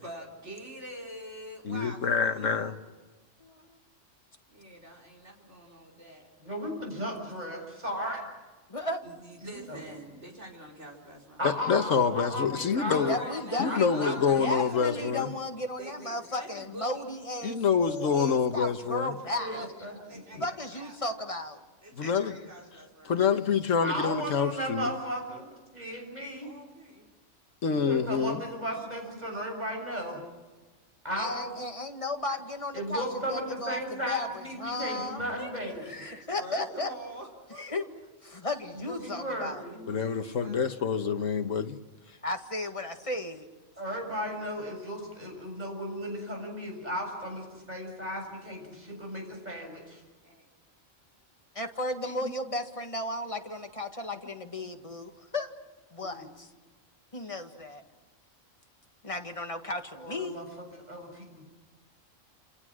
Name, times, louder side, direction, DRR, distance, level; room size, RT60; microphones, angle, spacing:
voice 1, 0.0-2.8 4.5-6.3 9.0-11.4 12.8-14.9 15.8-17.0 19.3-21.0 21.8-23.4 23.8-24.3 26.4-27.1 28.7-28.9 34.9-35.0 35.4-37.9 39.6-40.9 43.9-44.7 50.2-50.5, equal, 60° right, 1 dB, 5.2 m, -46 dB
voice 2, 1.6-2.8 11.4-13.2 13.6-15.3 17.4-19.1 22.0-22.4 23.0-24.9 27.6-28.4 39.9-41.8, left 6 dB, 70° left, 8 dB, 1.6 m, -27 dB
voice 3, 3.4-3.8 8.7-9.0 12.5-19.7 20.4-21.6 22.0-22.3 31.2-35.2 35.9-36.9 37.6-37.8 38.2-39.6 42.2-43.5 51.6-55.5 55.9-56.5 57.1-57.8 59.0-60.4, left 2 dB, 25° left, 5 dB, 1.8 m, -35 dB
voice 4, 6.4-8.2 9.4-9.8 11.4-15.3 19.4-20.4 23.8-25.5 25.7-26.5 27.6-30.2 31.0-31.6 32.7-35.8 38.8-39.9 43.8-50.0 56.0-56.3 60.0-60.4 60.8-61.5, equal, 30° right, 1 dB, 7.3 m, -36 dB
28.0 x 27.5 x 6.3 m, 1.3 s
omnidirectional pair, 1.4 m